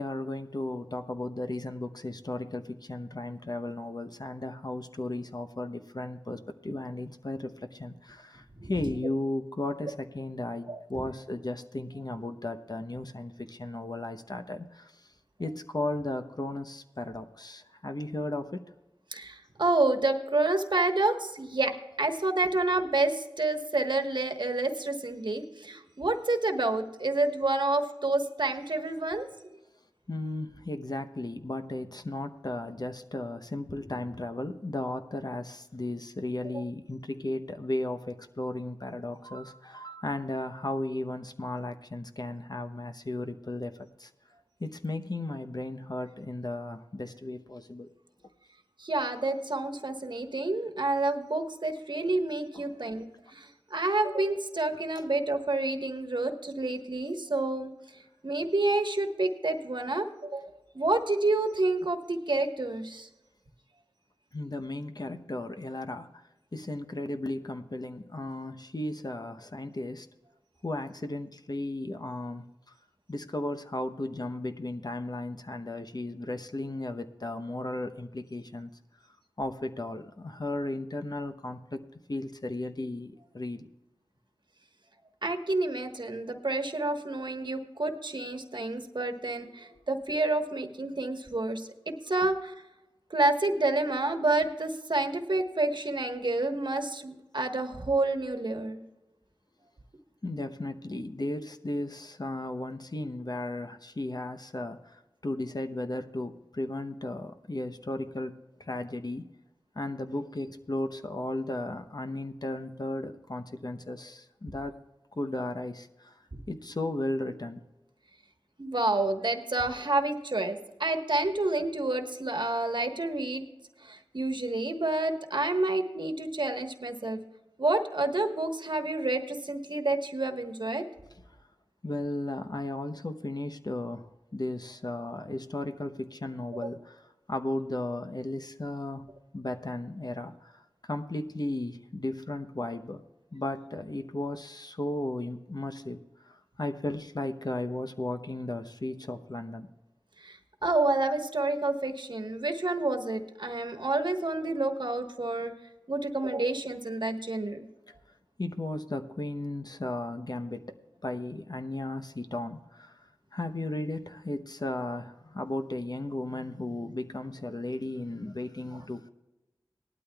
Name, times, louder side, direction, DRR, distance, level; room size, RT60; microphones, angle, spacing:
voice 1, 0.0-15.1 15.4-18.7 30.1-44.1 44.6-47.9 52.5-52.9 64.3-66.1 66.5-70.1 70.6-72.5 73.1-78.7 79.4-83.7 89.5-89.8 92.2-92.3 100.2-109.3 109.7-114.7 115.1-116.1 116.5-117.6 131.8-134.1 134.3-139.1 139.3-143.0 143.3-149.7 158.4-160.7 161.0-169.1, left 2 dB, 45° left, 6 dB, 0.8 m, -35 dB
voice 2, 8.6-8.9 10.7-10.8 19.1-21.7 22.0-29.3 48.8-57.7 58.2-63.1 85.2-91.7 92.0-92.5 93.1-98.8 118.6-123.4 123.8-127.2 127.6-130.8 136.5-136.6 150.2-155.5 155.9-157.6, right 2 dB, 55° right, 5 dB, 1.3 m, -29 dB
18.5 x 12.0 x 2.3 m, 1.0 s
wide cardioid pair, 45°, 9 cm